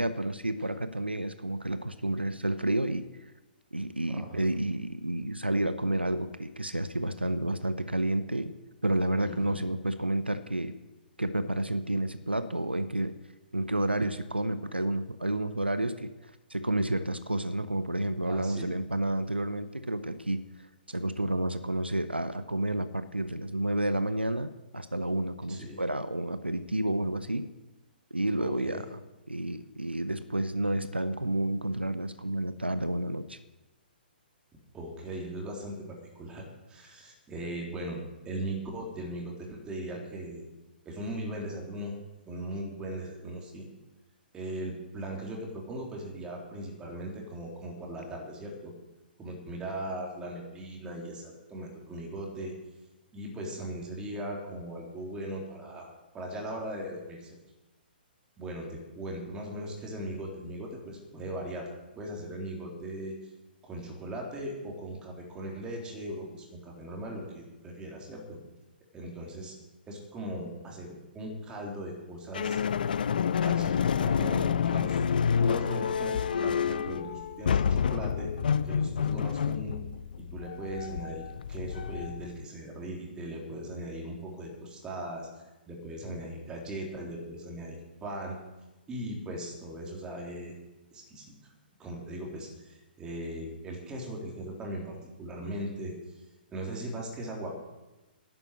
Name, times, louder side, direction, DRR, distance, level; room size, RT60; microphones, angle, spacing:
voice 1, 0.0-3.1 3.7-8.5 8.8-10.7 11.2-13.2 13.5-16.1 16.5-20.4 20.9-27.5 28.1-29.0 29.3-33.4, right 1 dB, 90° right, 13 dB, 0.7 m, -30 dB
voice 2, 4.1-4.5 9.2-9.6 18.2-18.7 25.5-25.8 28.4-28.9 34.7-40.4 40.9-42.0 42.3-43.7 44.3-48.7 49.2-52.5 53.1-55.9 56.1-57.4 58.4-61.7 62.0-63.3 63.6-68.4 68.9-69.6 69.9-72.6 73.4-75.0 75.4-78.3 78.6-79.8 80.2-88.4 88.9-90.5 90.9-91.5 91.8-96.2 96.5-97.6, right 1 dB, 15° right, -1 dB, 3.6 m, -39 dB
sound 1, 72.3-82.4, left 7 dB, 60° left, 0.5 m, -28 dB
11.0 x 9.9 x 7.8 m, 1.1 s
figure-of-eight pair, 120°, 6 cm